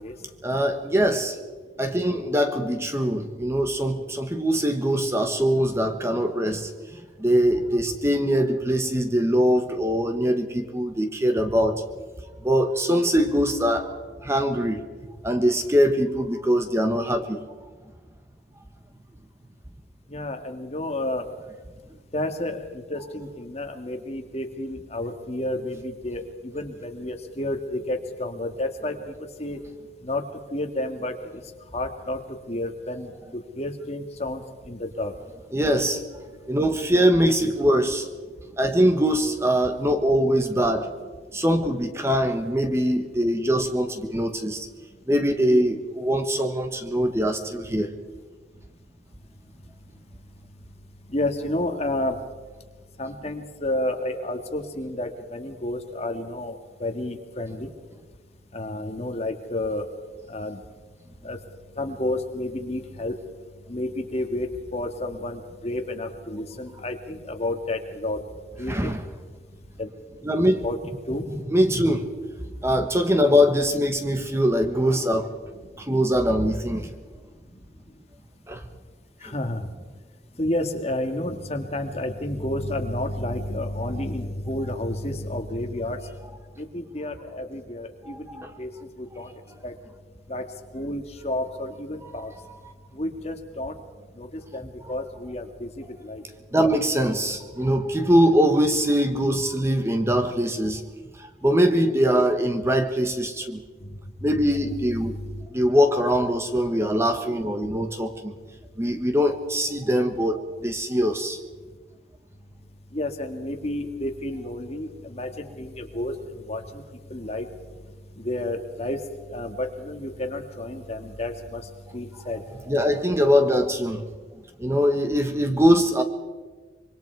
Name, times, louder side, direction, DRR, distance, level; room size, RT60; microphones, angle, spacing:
voice 1, 0.4-1.4 1.8-11.8 12.4-13.9 14.2-14.8 15.2-17.4 35.5-36.0 36.5-38.1 38.6-40.9 41.3-44.7 45.1-47.9 68.7-69.0 70.2-70.6 71.3-72.1 72.6-75.3 75.8-76.9 78.5-78.6 79.2-79.3 88.0-88.5 92.0-92.1 94.8-94.9 96.5-100.8 101.2-103.6 104.2-105.1 105.5-108.3 108.8-111.4 122.7-124.0 124.6-126.0, equal, 15° right, 7 dB, 1.3 m, -22 dB
voice 2, 20.1-21.3 22.1-29.6 30.0-30.2 30.5-31.2 31.7-32.2 32.5-35.1 51.1-52.2 53.0-56.5 56.8-57.7 58.5-59.9 60.3-60.6 61.2-61.4 61.8-63.1 63.7-68.2 68.6-69.0 69.8-69.9 70.6-70.8 71.1-71.3 79.2-79.7 80.4-86.0 86.6-88.7 89.0-89.3 89.6-89.7 90.3-90.4 90.7-92.3 92.9-93.7 94.2-96.2 103.8-103.9 105.1-105.5 112.9-116.1 116.5-116.8 117.1-117.5 118.2-119.0 119.3-122.4, left 1 dB, 35° left, 5 dB, 1.9 m, -30 dB
25.5 x 24.0 x 4.7 m, 1.4 s
head